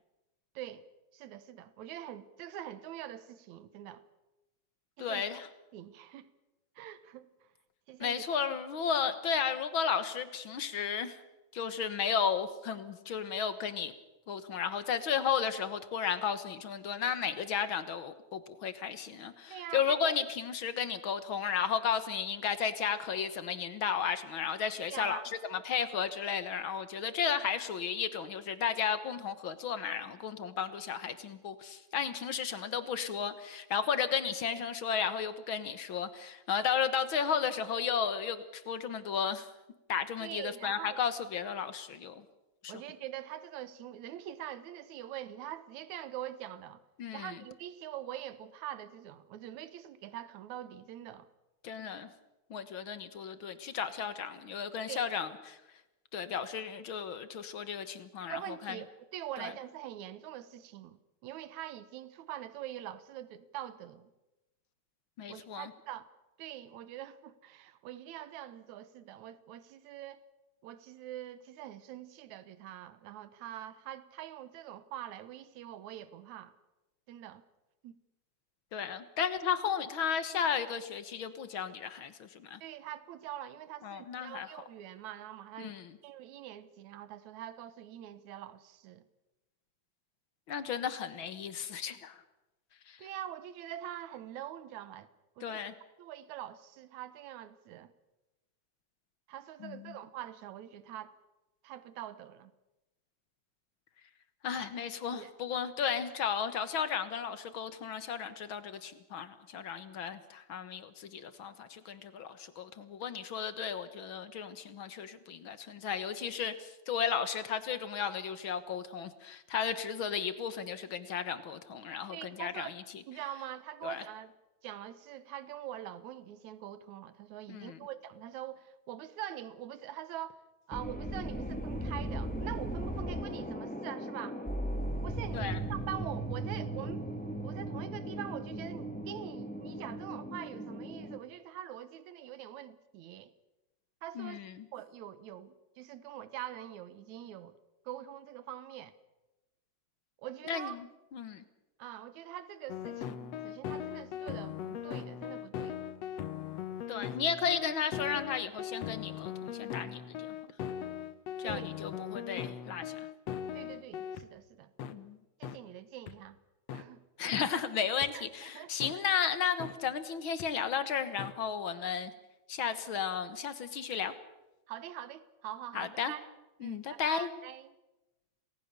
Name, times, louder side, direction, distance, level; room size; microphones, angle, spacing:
voice 1, 0.6-0.9 1.1-4.0 5.0-5.2 5.7-6.3 6.8-7.5 7.9-8.2 19.5-20.1 24.9-25.3 34.5-34.6 40.2-41.0 42.7-46.8 47.1-51.3 54.9-55.0 58.2-64.1 65.3-66.1 66.4-70.2 70.6-76.5 77.1-77.4 77.8-78.0 82.6-85.8 86.0-89.1 93.0-95.1 95.4-95.6 96.0-97.9 99.3-101.1 101.6-102.5 104.5-104.7 105.0-105.3 122.1-122.8 123.1-124.3 124.6-130.4 130.7-134.4 135.0-137.1 137.4-143.3 144.0-144.4 144.7-147.6 147.9-148.9 150.2-150.8 151.8-155.8 161.4-161.7 163.5-164.7 165.4-166.4 166.7-167.3 168.1-169.0 174.7-176.2 176.6-177.8, right 12 dB, 80° right, 2.4 m, -44 dB
voice 2, 5.0-5.5 8.0-11.2 11.5-13.9 14.3-25.2 25.5-39.5 39.9-42.2 42.6-42.7 47.0-47.4 51.6-52.1 52.5-55.6 56.1-58.4 58.7-58.8 59.4-59.5 65.2-65.7 78.7-82.6 83.8-84.5 85.6-85.9 90.5-92.2 92.9-93.0 95.4-95.7 99.6-99.9 104.4-122.7 123.8-124.0 127.5-127.8 135.3-135.6 144.2-144.7 150.5-150.9 151.1-151.4 156.9-160.3 161.4-163.0 164.9-165.2 167.2-172.1 172.5-174.1 175.8-176.1 176.6-177.3, left 7 dB, 50° left, 1.8 m, -34 dB
sound 1, 130.7-141.2, right 1 dB, 5° left, 1.5 m, -37 dB
sound 2, 152.7-164.3 164.8-164.9 165.4-165.6 166.1-166.2 166.7-166.8 167.3-167.5 168.0-168.1 168.8-168.9 169.6-169.7 170.4-170.5 171.2-171.3, left 10 dB, 70° left, 2.1 m, -39 dB
28.5 x 19.5 x 6.8 m
omnidirectional pair, 3.3 m